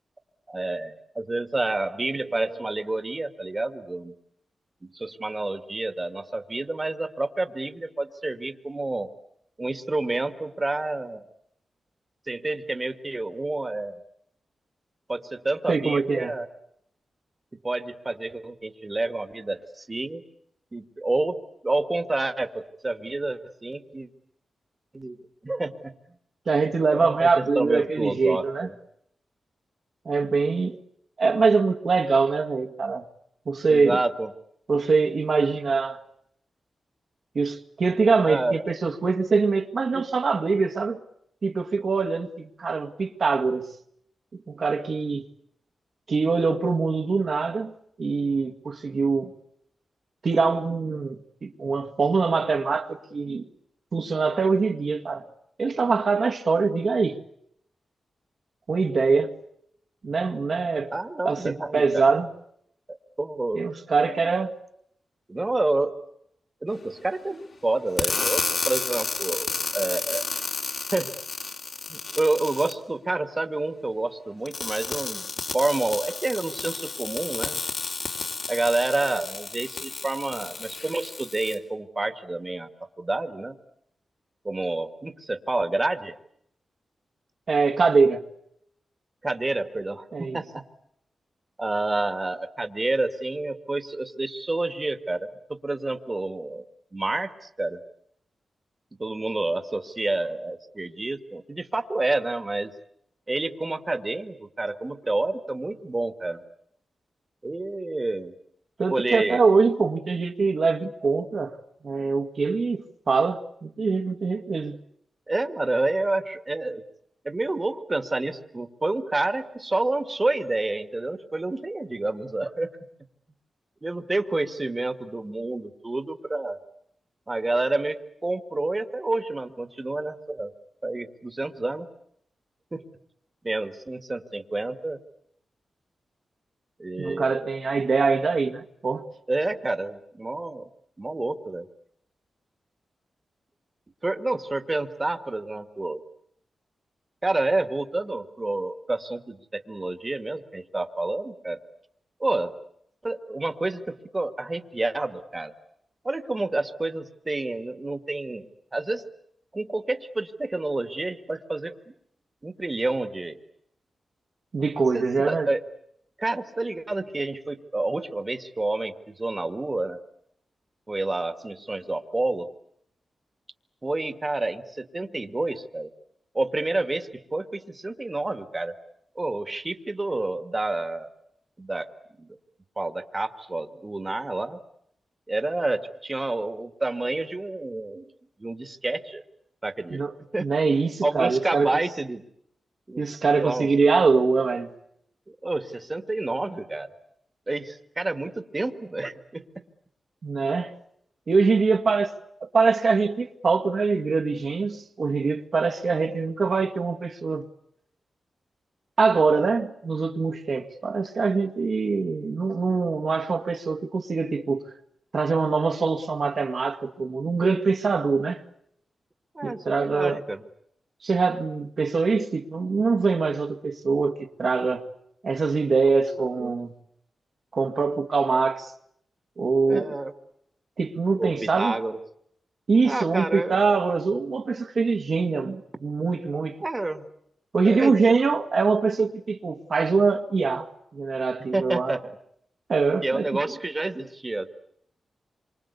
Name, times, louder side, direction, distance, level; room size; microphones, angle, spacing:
voice 1, 0.5-4.1 4.8-9.1 9.6-11.2 12.3-14.0 15.1-16.5 17.6-20.2 20.7-21.4 21.6-24.1 24.9-26.0 26.9-28.7 33.7-34.3 38.1-38.6 39.9-40.1 60.9-62.1 62.9-63.7 65.3-65.9 66.6-70.2 70.9-71.2 71.9-75.3 75.5-77.6 78.5-82.7 83.0-83.6 84.4-86.1 89.2-90.7 91.6-96.6 96.9-97.8 99.0-102.7 103.3-106.4 107.4-108.3 108.9-109.4 115.3-116.8 117.2-122.7 123.8-126.6 127.3-130.5 130.8-131.9 132.7-132.9 133.4-135.0 136.8-137.5 139.3-140.7 141.0-141.7 144.0-146.0 147.2-151.6 152.2-152.5 153.0-155.5 156.0-159.0 159.5-161.9 162.4-163.4 164.9-165.6 166.2-170.0 170.9-172.5 173.8-175.9 176.3-178.8 179.2-181.1 181.6-181.9 182.2-182.4 182.8-184.6 185.3-188.1 188.4-189.2 189.6-190.0 190.3-190.5 191.0-192.2 192.9-193.0 193.4-193.7 195.3-196.9 197.5-199.6 219.3-220.4 226.0-226.5 229.7-230.1 231.2-232.0 232.8-233.6 236.6-237.1 237.6-237.9 241.5-242.2 243.0-244.5, right 2 dB, 25° right, 2.0 m, -29 dB
voice 2, 15.7-16.3 26.5-28.7 30.1-30.8 31.2-33.0 33.5-34.0 34.7-36.0 37.3-41.0 41.4-43.6 44.5-45.3 46.1-47.7 48.0-49.3 50.2-53.4 53.9-55.2 55.6-57.2 58.7-59.3 60.0-60.9 61.2-62.3 63.5-64.5 87.5-88.2 90.1-90.4 108.8-111.5 111.8-114.8 137.0-139.0 164.5-165.5 189.9-190.1 190.4-191.8 193.0-194.7 200.2-200.7 201.3-202.1 202.4-207.4 209.0-214.6 215.1-218.4 219.4-220.2 221.0-224.8 225.2-226.7 227.5-228.7 229.4-229.9 230.8-231.7 232.7-236.5 237.5-241.9 242.7-243.3, right 4 dB, 60° right, 2.0 m, -23 dB
sound 1, 68.0-72.7 74.5-81.5, left 4 dB, 60° left, 3.4 m, -31 dB
27.0 x 25.0 x 8.4 m
cardioid pair, 80°, 0 cm